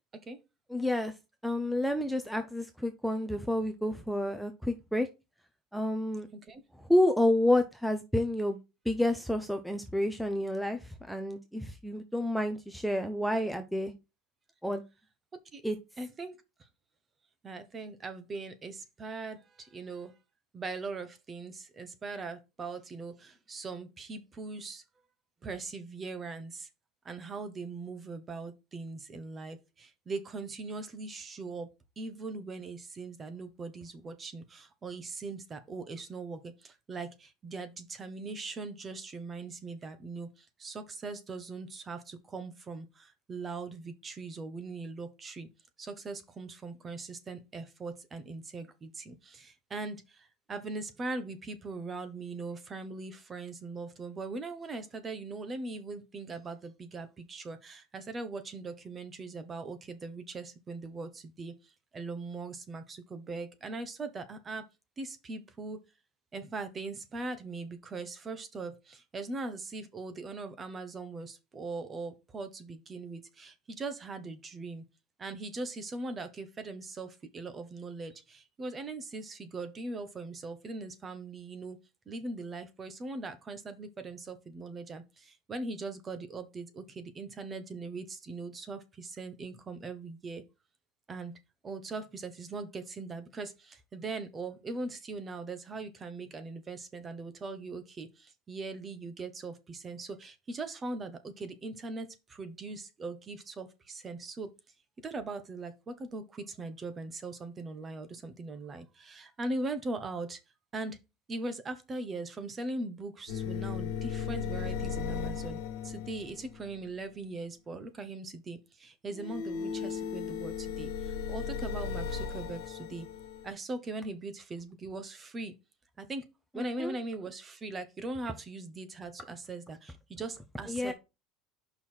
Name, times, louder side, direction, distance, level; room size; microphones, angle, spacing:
voice 1, 0.7-1.1 1.4-5.1 5.7-6.3 6.9-13.9 14.6-14.8 15.6-15.8 126.6-126.9 130.7-130.9, left 1 dB, ahead, 0.7 m, -29 dB
voice 2, 6.3-6.6 15.5-15.6 16.0-16.4 17.4-20.1 20.5-24.8 25.4-26.7 27.0-31.7 32.0-45.5 45.8-64.7 65.0-65.8 66.3-74.8 75.2-81.8 82.1-90.4 91.1-91.3 91.6-104.5 105.0-110.4 110.7-111.0 111.3-123.1 123.4-125.5 126.0-126.3 126.5-130.9, right 3 dB, 25° right, 1.1 m, -40 dB
sound 1, 113.3-116.8 119.1-123.5, left 6 dB, 75° left, 1.8 m, -36 dB
5.5 x 4.6 x 4.5 m
supercardioid pair, 125°, 0 cm